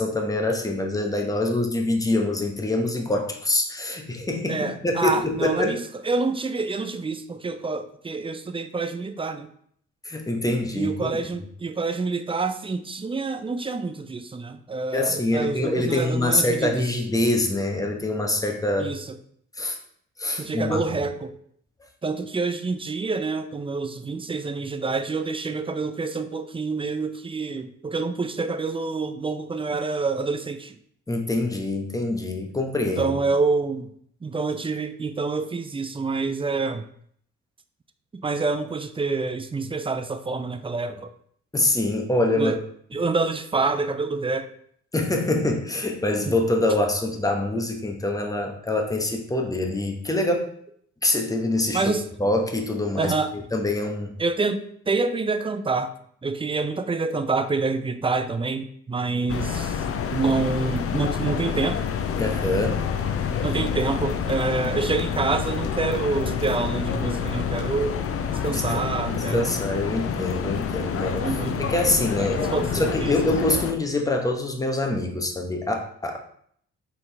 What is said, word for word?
também era assim, mas daí nós nos dividíamos entre emos e góticos. É, ah, não, não era isso. Eu não tive, eu não tive isso porque eu, porque eu estudei em colégio militar, né? E o Entendi. colégio, e o colégio militar, assim, tinha, não tinha muito disso, né? É assim, Ah, ele os tem, ele professores tem eram uma mais certa rígidos. rigidez, né? Ele tem uma certa. Isso. Eu tinha cabelo Uma... reco. Tanto que hoje em dia, né, com meus vinte e seis anos de idade, eu deixei meu cabelo crescer um pouquinho, meio que. Porque eu não pude ter cabelo longo quando eu era adolescente. Entendi, entendi. Então Compreendo. eu. Então eu tive. Então eu fiz isso, mas é. Mas é, eu não pude ter me expressar dessa forma naquela época. Sim, olha, mas Eu, eu andando de farda, cabelo reco. Mas voltando ao assunto da música, então ela, ela tem esse poder. E que legal que você teve nesse show de Mas. rock e tudo mais, porque Aham. também é um. Eu tentei aprender a cantar. Eu queria muito aprender a cantar, aprender a gritar também, mas não, não, não tenho tempo. Aham. Não tenho tempo. É, eu chego em casa e não quero ter aula de música, né? Eu quero Desca- descansar, quero. Descansar, eu entendo, eu entendo, mano. É que é assim, né? Só que eu, eu costumo dizer para todos os meus amigos, sabe? A, a-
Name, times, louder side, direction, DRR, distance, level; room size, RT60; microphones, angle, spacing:
voice 1, 0.0-5.8 10.0-11.2 14.9-18.9 19.6-19.8 20.2-21.1 31.1-33.1 41.5-42.5 44.9-50.5 51.0-51.8 52.2-53.1 53.5-54.1 62.2-62.9 68.5-76.2, left 2 dB, 10° left, 3 dB, 1.0 m, -25 dB
voice 2, 4.5-9.5 10.8-17.0 18.8-19.2 20.3-21.3 22.0-30.7 33.0-33.9 34.2-36.9 38.1-41.1 42.4-42.6 42.9-44.5 46.3-46.4 51.7-52.1 53.0-53.3 54.2-55.9 56.2-61.8 63.4-67.9 68.4-69.6 71.2-71.7 72.2-73.2, right 4 dB, 15° right, 8 dB, 0.5 m, -27 dB
sound 1, 59.3-73.7, left 7 dB, 40° left, 0.6 m, -28 dB
4.0 x 4.0 x 3.3 m, 0.65 s
figure-of-eight pair, 40°, 36 cm